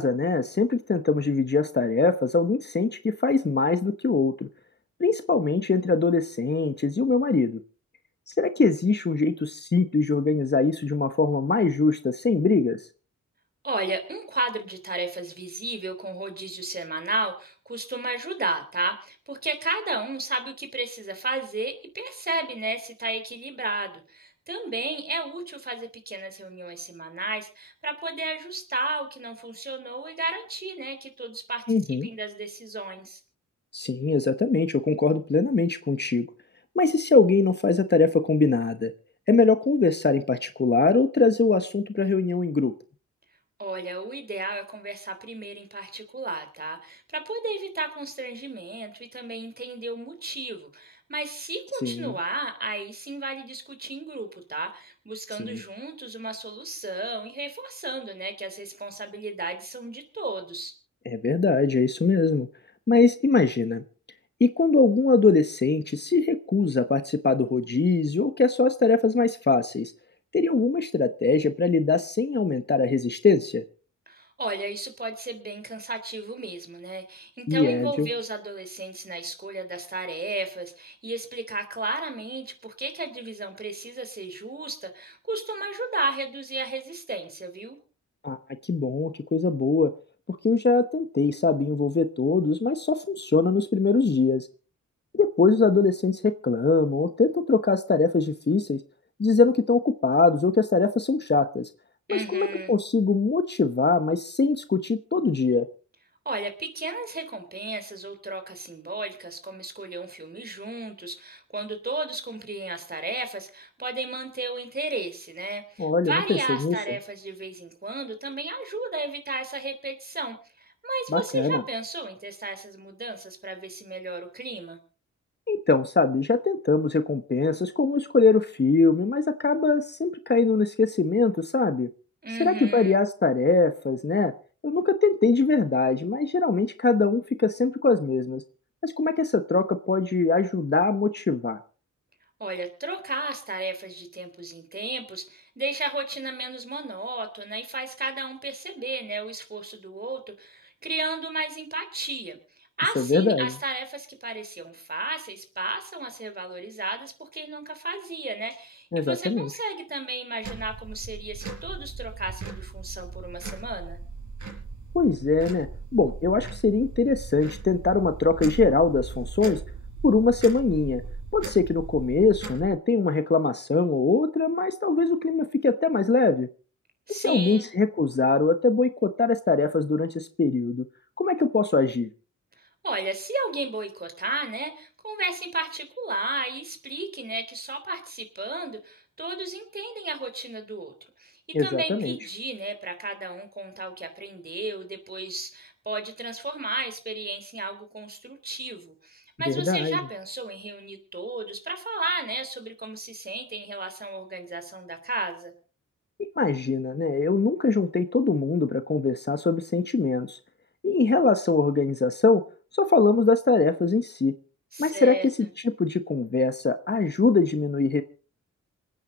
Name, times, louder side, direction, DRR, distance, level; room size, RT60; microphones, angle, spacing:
voice 1, 0.0-4.5 5.0-7.6 8.4-12.8 31.7-32.1 33.7-36.3 36.7-38.9 39.3-42.7 51.8-52.1 55.4-55.6 61.0-62.5 62.9-63.8 64.4-69.9 70.3-73.6 77.5-78.1 88.2-88.4 88.7-89.9 90.4-94.5 95.1-98.8 99.2-101.7 102.1-105.7 115.8-116.1 116.5-116.7 121.1-121.6 125.5-131.9 132.4-134.3 134.6-138.4 138.8-141.6 152.9-153.5 158.9-159.5 164.9-169.6 170.0-171.0 171.3-176.5 177.1-180.8 181.2-182.1 191.5-192.1 199.5-200.0 206.4-210.4 210.8-212.4 212.7-214.3 214.8-215.3 215.6-218.0, left 4 dB, 35° left, 11 dB, 1.0 m, -22 dB
voice 2, 13.6-33.2 43.6-60.7 74.1-87.8 102.1-102.7 106.3-124.8 132.2-133.0 142.4-152.4 152.8-164.0 177.1-177.7 182.6-190.9 191.2-205.5 214.7-215.3, right 2 dB, 30° right, 9 dB, 3.5 m, -33 dB
sound 1, 160.4-172.7, right 4 dB, 75° right, 4.5 m, -38 dB
27.0 x 9.4 x 3.9 m, 0.37 s
wide cardioid pair, 90°, 31 cm